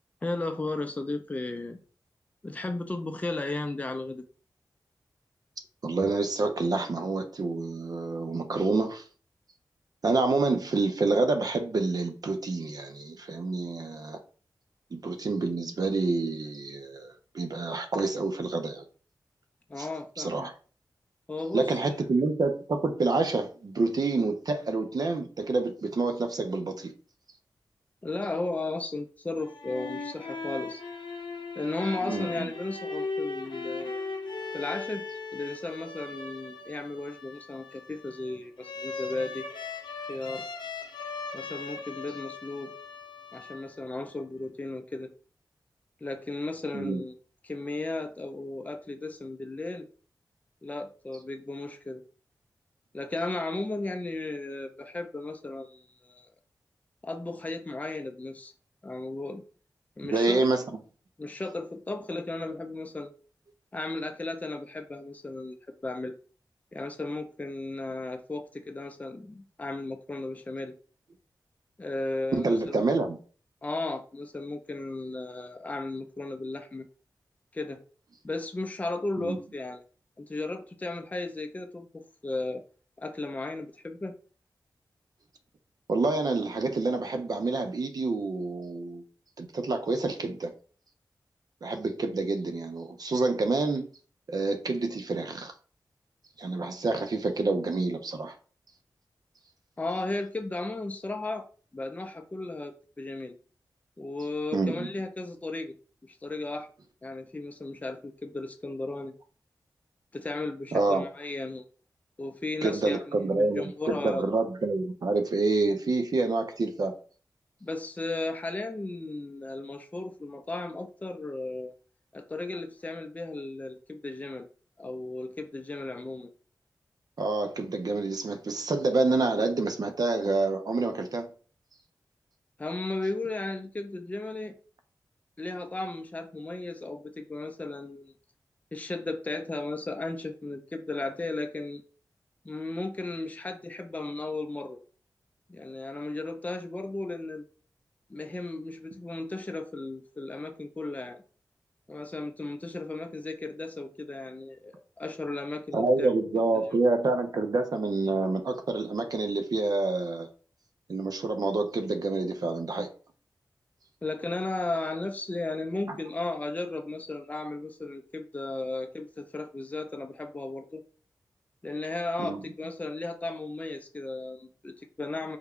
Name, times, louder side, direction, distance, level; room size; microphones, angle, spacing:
voice 1, 0.2-1.8 2.4-4.2 19.7-20.5 21.3-21.7 28.0-30.8 31.6-34.0 34.5-35.0 35.3-39.5 40.1-40.5 41.3-42.7 43.3-45.1 46.0-47.1 47.4-49.9 50.6-52.0 52.9-56.3 57.0-58.5 58.8-59.4 60.0-60.5 61.2-63.1 63.7-65.6 65.8-66.1 66.7-70.8 71.8-72.8 73.6-76.9 77.5-77.8 78.2-79.8 80.2-82.6 83.0-84.1 99.8-101.5 101.7-103.4 104.0-105.8 106.0-106.7 107.0-109.1 110.1-111.6 112.2-114.3 117.6-121.7 122.1-124.5 124.8-126.3 132.6-134.6 135.4-138.1 138.7-141.8 142.4-144.8 145.5-147.4 148.1-151.2 151.9-156.1 156.5-156.7 164.0-170.8 171.6-175.4, left 2 dB, 20° left, 0.4 m, -35 dB
voice 2, 5.8-9.0 10.0-14.2 14.9-18.8 19.8-19.9 20.2-20.5 21.5-26.9 32.0-32.5 46.7-47.0 60.0-60.8 72.3-73.2 79.2-79.4 85.9-89.0 89.4-90.5 91.6-93.9 94.3-95.5 96.4-98.3 104.5-104.9 110.7-111.0 112.6-116.9 127.2-131.3 155.7-160.3 160.9-162.9 172.2-172.4, right 3 dB, 60° right, 0.5 m, -28 dB
sound 1, 29.4-44.0, left 4 dB, 90° left, 0.5 m, -38 dB
3.5 x 2.2 x 3.5 m
cardioid pair, 65°, 8 cm